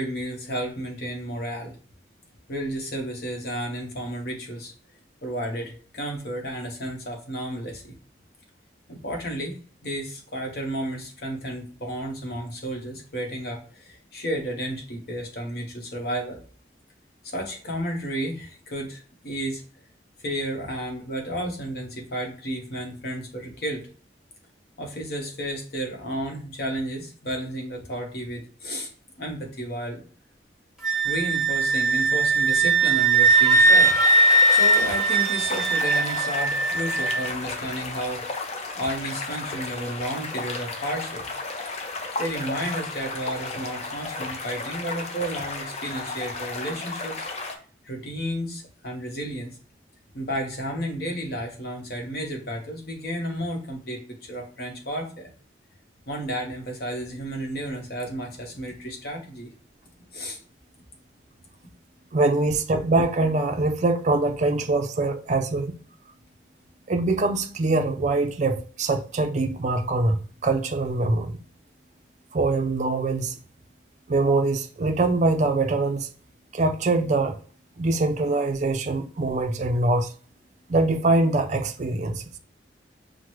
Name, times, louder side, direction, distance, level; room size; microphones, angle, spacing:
voice 1, 0.0-1.8 2.5-4.7 5.2-8.0 8.9-16.4 17.2-19.6 20.2-23.9 24.8-28.9 29.2-30.0 31.0-34.0 34.5-38.2 38.7-41.3 42.2-47.3 47.8-49.6 50.1-55.3 56.1-59.5 60.1-60.4, equal, 55° left, 1.1 m, -32 dB
Wind instrument woodwind instrument, 30.8-37.2, right 2 dB, 5° right, 0.9 m, -20 dB
sound 1, 33.6-47.6, left 3 dB, 35° left, 0.5 m, -34 dB
voice 2, 62.1-65.7 66.9-70.2 70.4-71.4 72.3-73.4 74.1-76.1 76.5-77.4 77.8-80.1 80.7-82.2, right 2 dB, 40° right, 0.4 m, -23 dB
6.0 x 2.1 x 3.0 m
head